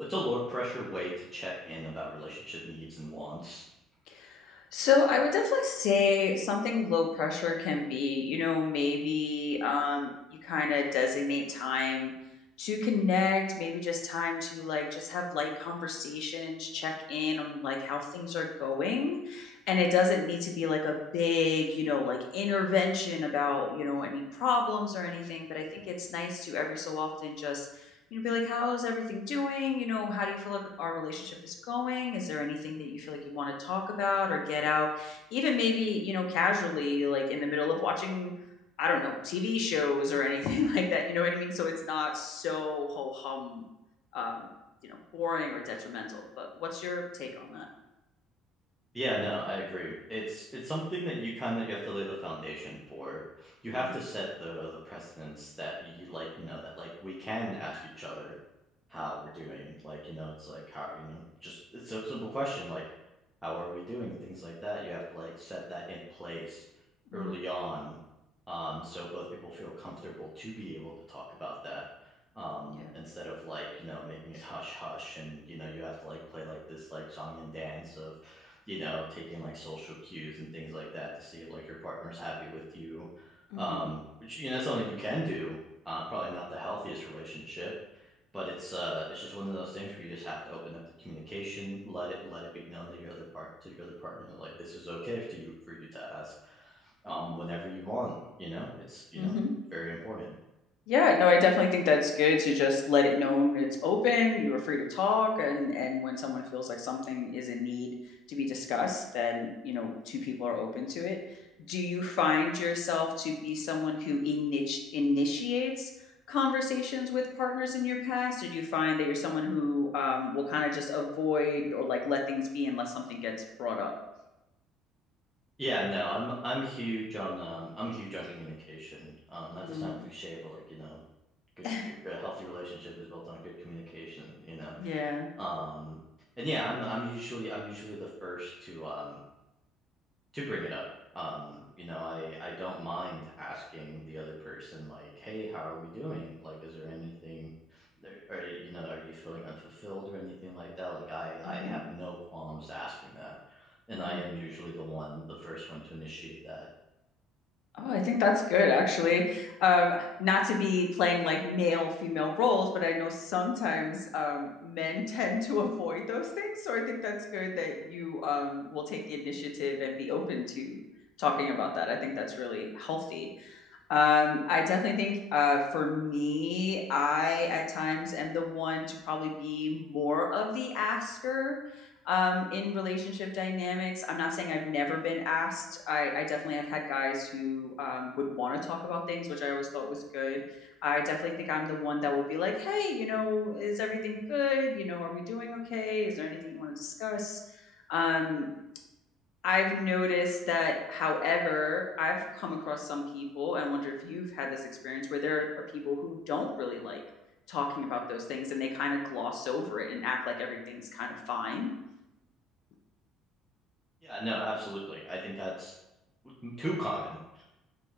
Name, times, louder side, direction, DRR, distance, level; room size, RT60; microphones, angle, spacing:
voice 1, 0.0-3.7 48.9-58.3 58.9-62.8 63.4-66.6 67.1-68.0 68.5-85.6 85.8-98.1 98.4-99.4 99.7-100.3 125.6-131.0 131.6-136.0 136.4-139.2 140.3-140.8 141.1-156.7 214.0-215.7 216.4-217.4, equal, ahead, -7 dB, 0.4 m, -39 dB
voice 2, 4.1-10.1 10.4-12.1 12.6-38.3 38.8-43.6 44.1-44.5 44.8-47.7 67.1-67.3 72.8-72.9 83.5-83.8 99.1-99.5 100.9-107.9 108.3-111.4 111.7-115.9 116.3-123.3 123.6-123.9 129.6-130.0 131.6-131.9 134.8-135.3 151.5-151.8 153.9-154.2 157.7-170.8 171.2-173.6 173.9-197.4 197.9-198.5 199.4-205.5 205.7-207.0 207.5-211.7, left 5 dB, 65° left, 3 dB, 0.4 m, -30 dB
3.1 x 2.2 x 3.2 m, 0.92 s
cardioid pair, 175°, 0 cm